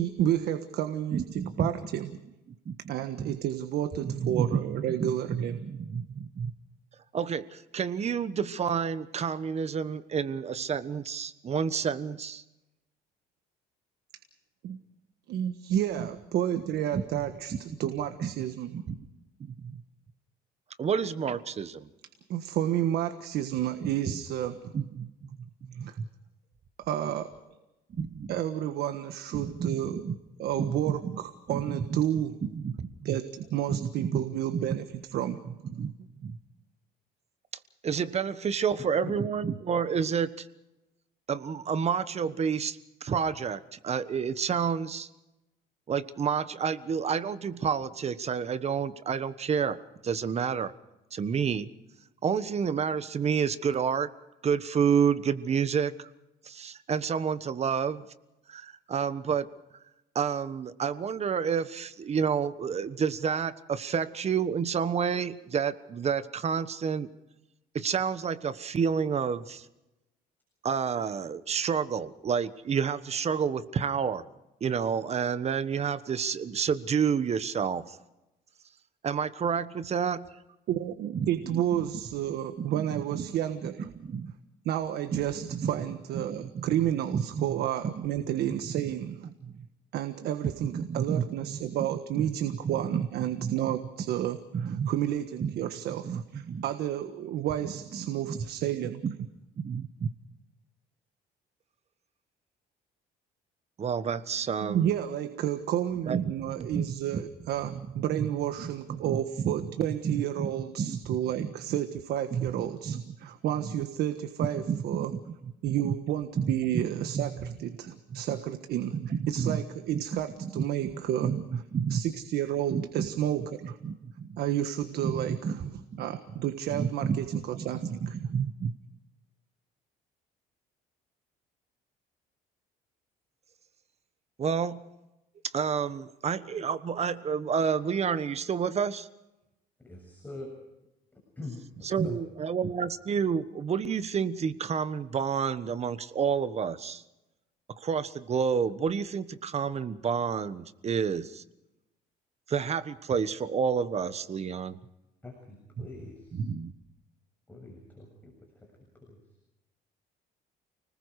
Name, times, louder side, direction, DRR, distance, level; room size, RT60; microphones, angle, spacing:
voice 1, 0.0-2.1 2.9-5.5 14.6-14.8 15.3-18.8 22.3-24.7 25.8-26.0 26.8-27.4 28.3-30.0 30.4-32.4 33.0-34.9 35.1-35.4 35.7-35.8 80.7-83.9 84.6-89.3 89.9-99.0 104.6-115.1 115.6-119.0 119.3-121.3 121.9-123.8 124.4-125.6 126.0-128.0, right 11 dB, 75° right, 9 dB, 1.5 m, -31 dB
voice 2, 1.1-1.7 2.6-2.7 3.2-3.3 4.0-6.5 7.1-12.4 16.0-16.1 16.9-17.0 17.8-17.9 18.2-18.3 18.7-19.1 19.4-19.8 20.8-21.9 23.8-24.1 24.7-25.4 25.7-26.1 27.9-28.4 29.3-30.2 30.6-31.2 31.5-32.0 32.5-33.2 33.7-34.2 34.5-34.8 35.7-35.9 36.2-36.4 37.8-40.5 41.3-45.1 45.9-49.8 50.0-50.7 51.1-51.7 52.2-54.1 54.4-56.1 56.4-58.0 58.5-59.5 60.1-67.1 67.7-69.7 70.6-74.2 74.6-78.0 79.0-80.3 81.1-81.9 82.6-83.3 83.8-84.3 85.1-85.2 85.5-85.8 86.1-88.1 88.5-88.9 89.4-89.6 90.4-91.9 92.1-93.1 93.4-93.7 94.5-94.9 95.4-95.5 96.0-96.6 97.9-98.4 99.0-99.2 99.6-100.1 103.8-104.9 106.0-107.2 107.7-107.8 108.2-108.3 108.6-109.7 110.0-110.5 110.8-111.5 112.3-113.1 113.6-113.7 114.4-115.3 115.7-115.9 116.4-116.6 117.1-117.5 118.1-118.4 118.9-119.6 119.9-120.7 120.9-121.4 121.7-122.0 122.7-123.1 123.8-124.4 125.0-126.1 126.7-128.7 134.4-134.9 135.5-139.1 141.8-147.0 147.8-151.4 152.5-154.8 155.8-155.9 156.3-156.7, right 7 dB, 40° right, 13 dB, 1.3 m, -30 dB
voice 3, 139.8-140.5 141.4-142.2 155.2-156.4 157.5-158.7 159.1-159.2, left 2 dB, 10° left, 0 dB, 7.1 m, -44 dB
29.5 x 20.0 x 4.9 m, 0.95 s
cardioid pair, 110°, 17 cm